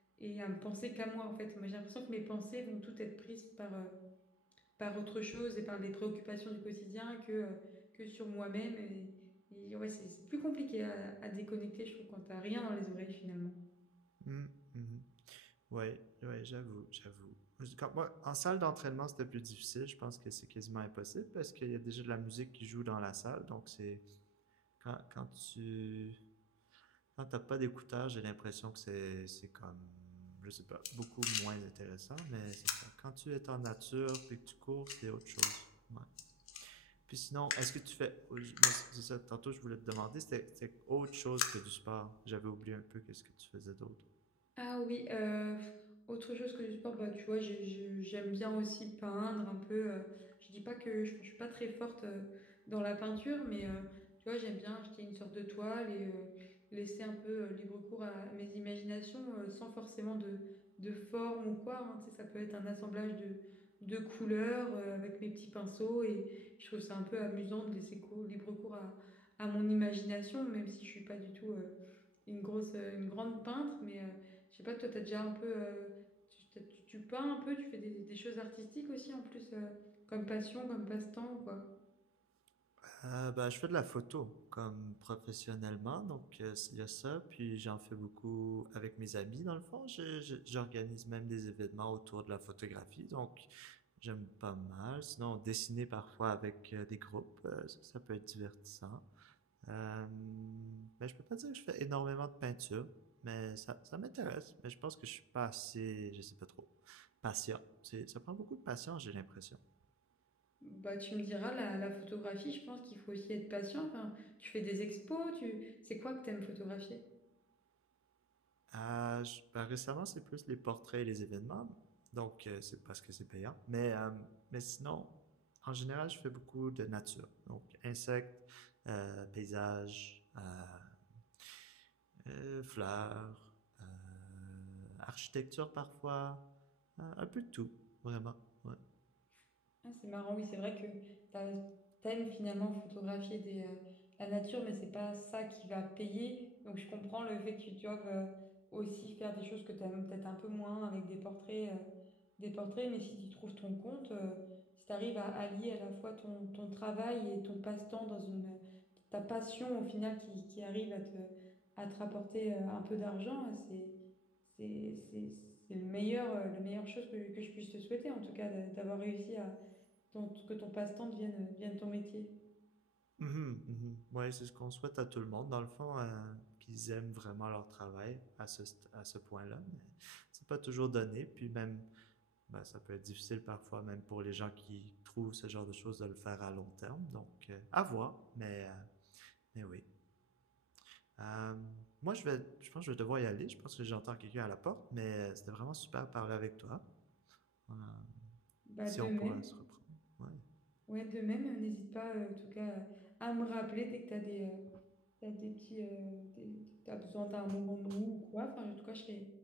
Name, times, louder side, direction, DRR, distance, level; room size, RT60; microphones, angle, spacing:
voice 1, 0.2-3.9 4.8-7.6 8.0-9.1 9.5-13.6 44.6-45.7 46.1-54.0 54.3-60.4 60.8-63.4 63.8-72.0 72.3-75.9 76.3-79.8 80.1-81.7 110.6-117.0 139.8-141.6 142.0-143.8 144.2-148.4 148.7-151.9 152.4-154.4 154.9-158.6 159.1-161.3 161.8-163.9 164.6-165.4 165.7-169.6 170.1-172.3 198.7-199.4 200.9-202.9 203.2-204.6 205.2-209.2, equal, 5° left, 2 dB, 1.2 m, -42 dB
voice 2, 14.7-24.0 24.8-26.2 26.7-26.9 27.2-34.4 34.7-36.1 36.6-44.0 82.8-99.3 99.6-102.9 103.2-109.6 118.7-121.8 122.1-125.1 125.6-131.0 131.4-131.9 132.3-133.4 133.8-136.4 137.0-137.7 138.0-138.3 138.6-138.8 173.2-182.1 182.5-184.9 185.2-188.9 189.1-189.8 190.9-196.8 197.7-198.4 198.9-199.5 199.9-200.4 207.5-207.6 207.9-208.0, right 6 dB, 85° right, 18 dB, 0.4 m, -43 dB
sound 1, 30.3-42.3, left 8 dB, 90° left, 1.2 m, -42 dB
19.5 x 6.4 x 4.4 m, 0.89 s
head